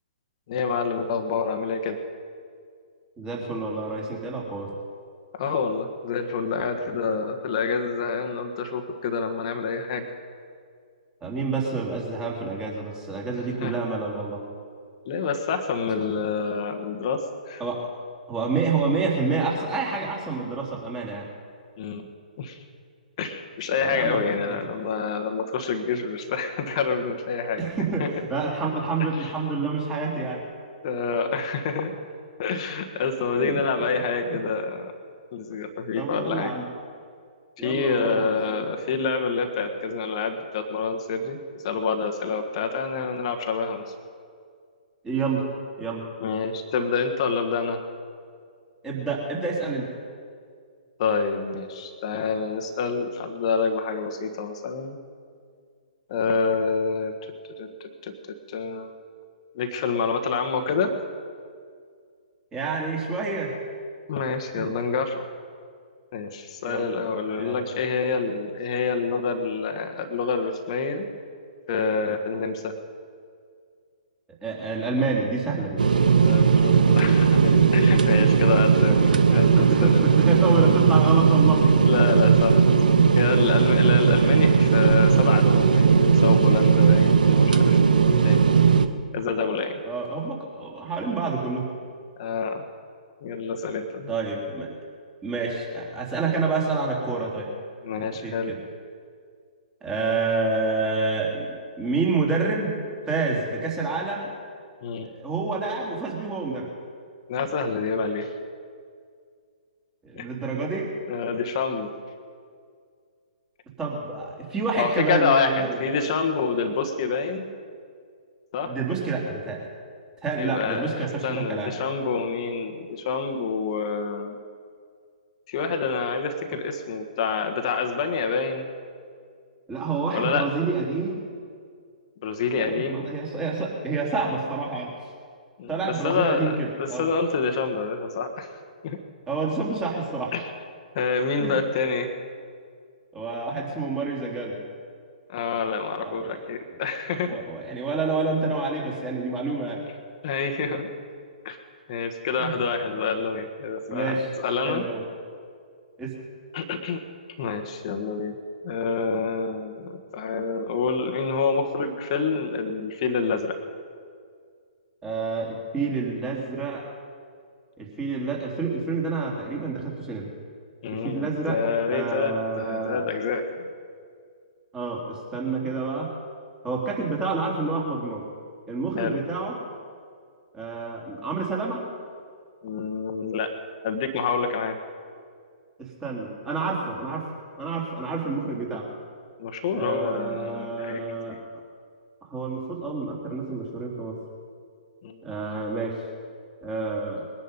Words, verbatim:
ايه يا معلم، الاخبار عامل ايه كده؟ زي الفل والله يا ريس، انت ايه الاخبار؟ اه والله زي الفل، قاعد كده في الاجازه زهقان، قلت اشوفك كده لما نعمل اي حاجه. مين بس ما بقاش زهقان في الاجازه؟ بس الاجازه دي كلها ملل والله. ليه بس؟ احسن من ال- من الدراسه. هو هو مية هو مية في المية احسن، اي حاجه احسن من الدراسه بامانه يعني. مم. مش اي اه يا حاجه عم قوي يعني، الواحد. لما لما تخش الجيش مش هتعرف إن مش اي حاجه. لا، الحمد الحمد الحمد لله مش حياتي يعني. آه. بس لما تيجي نلعب اي حاجه كده، لذيذة خفيفه طب ولا يلا يا حاجه. عم. يلا في والله بس. آه، في اللعبه اللي هي بتاعت كذا الالعاب بتاعت مروان سري، يسالوا بعض اسئله وبتاع، تعالى نلعب شبهها مثلا. يلا يلا. ماشي، تبدا انت ولا ابدا انا؟ ابدا ابدا اسال انت. طيب ماشي، تعال نسأل. أبدأ لك بحاجة بسيطة مثلا. أه... تت- تت- تت- تت- تت- ليك في المعلومات العامة وكده. يعني شويه. ماشي يلا نجرب. ماشي، السؤال يلا الأول يقول يلا لك إيه هي ال... إيه هي اللغة ال- اللغة الرسمية في في النمسا. آه، الالماني دي سهله دي. زي الفل. ماشي كده، واحد صفر واحد صفر. كنت كنت خايف اول تطلع غلط والله. لا لا، صح صح. هي الألم... الألماني في سبع دول يعني، بسبب بولندا باين ومش عارف مين تاني، كذا دولة يعني. اه هم ك- حوالين بعض كلهم. آه. يلا اسأل انت. طيب ما- ماشي، اسالك انا بقى، اسال عن الكوره طيب. ماشي خفيف حلو. كده. آه مين مدرب فاز بكأس العالم؟ مم. هو لاعب وفاز بيه وهو مدرب. لا سهلة دي، ولا عليك. للدرجة دي؟ آه، دي شامبو. طب في واحد هو في كمان كذا واحد، في دي آه، شامبو وديل بوسكي باين. صح. ديلبوسكي لا بتهيألي. بتهيألي لا، يبقى ديلبوسكي ما فازش بيها استنى، دي كلاعب. شامبو مين؟ دي شامبو آه، في واحد انا عايز افتكر اسمه، بتاع بتاع اسبانيا باين. لا هو واحد ولا لا؟ برازيلي قديم. برازيلي قديم. هي هي هي صعبة الصراحة يعني. مم. طلع بس برازيلي انا قديم كده بس انا اه. قلت دي شامبو ده صح. هو ديسمبر صح الصراحة. آه، مين بقى التاني؟ هو واحد اسمه ماريو زاجالا. اه لا، ما اعرفوش آه، اكيد. و- و- يعني ولا انا ولا انت نوع عليه، بس يعني دي معلومة يعني. ايوه. ماشي كده، واحد واحد بقى، يلا بينا كده. اسأل ماشي اسأل انا. حلو أوي. اسأل. ماشي يلا بينا. آه... تعالى نقول مين هو مخرج فيلم الفيل الأزرق. آه الفيل الأزرق. الفيل الل... الفيلم الفيلم ده أنا تقريبا دخلته سينما. الفيل مم. الأزرق ده ليه تلات تلات آه... أجزاء كده. آه استنى كده بقى. هو الكاتب بتاعه أنا عارف إن هو أحمد مراد. المخرج حلو. بتاعه آه... عمرو سلامة. مم. لا، أديك محاولة كمان. استنى، أنا عارفه أنا عارفه أنا عارف أنا عارف المخرج بتاعه. مشهور هو من حاجات كتير. آه... هو المفروض أه من أكتر الناس المشهورين في مصر. مم. آه ماشي. آه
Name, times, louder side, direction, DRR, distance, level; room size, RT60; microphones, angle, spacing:
voice 1, 0.5-2.0 5.3-10.1 13.6-13.8 15.0-17.6 21.8-22.1 22.4-22.6 23.2-27.6 28.0-28.1 29.2-29.3 30.8-31.9 32.4-34.9 35.3-36.5 37.6-43.8 46.2-47.8 51.0-55.0 56.1-57.1 57.6-58.9 59.5-60.9 64.1-65.2 66.1-71.1 71.7-72.7 76.2-79.0 79.3-80.1 81.8-88.5 89.1-89.8 92.2-92.6 93.2-94.1 97.8-98.5 104.8-105.1 107.3-108.3 110.1-110.3 111.1-112.0 114.7-117.5 118.5-118.8 120.4-124.4 125.5-128.6 130.1-130.5 132.2-133.1 135.6-138.5 138.8-139.0 140.3-140.4 140.9-142.1 145.3-147.4 150.2-150.9 151.4-151.6 151.9-154.8 156.5-157.0 157.4-158.4 158.6-163.6 170.8-173.7 179.0-179.2 182.6-183.5 183.8-184.8 188.7-188.8 189.4-191.4 195.0-195.2, left 5 dB, 45° left, 5 dB, 1.5 m, -27 dB
voice 2, 3.2-4.7 11.2-14.4 17.6-17.8 18.3-21.3 23.8-24.2 27.6-30.4 33.4-33.6 34.2-34.4 35.9-36.6 37.6-38.3 45.0-45.4 45.8-46.0 48.8-49.9 62.5-63.5 64.5-64.7 66.6-66.8 67.4-67.6 74.4-75.8 78.4-81.7 84.2-84.4 89.8-91.7 94.1-94.7 95.2-97.5 98.2-98.6 99.8-102.8 103.1-104.3 105.0-106.7 110.0-110.9 113.8-115.8 118.7-119.6 120.2-121.7 129.7-131.2 132.6-134.9 135.7-137.1 139.3-140.3 141.4-141.6 143.1-144.6 146.0-146.3 147.2-149.8 152.4-152.6 153.9-154.3 154.6-155.0 156.0-156.1 165.0-166.8 167.8-170.3 170.9-171.6 171.9-173.0 174.7-176.1 176.6-178.2 178.7-179.6 180.5-181.8 185.8-187.2 187.6-188.9 189.7-191.4 192.2-194.1 195.2-196.0 196.6-197.2, right 4 dB, 15° right, -3 dB, 3.4 m, -28 dB
sound 1, 75.8-88.9, right 6 dB, 70° right, 0.9 m, -17 dB
21.5 x 10.5 x 5.3 m, 2.1 s
figure-of-eight pair, 125°, 5 cm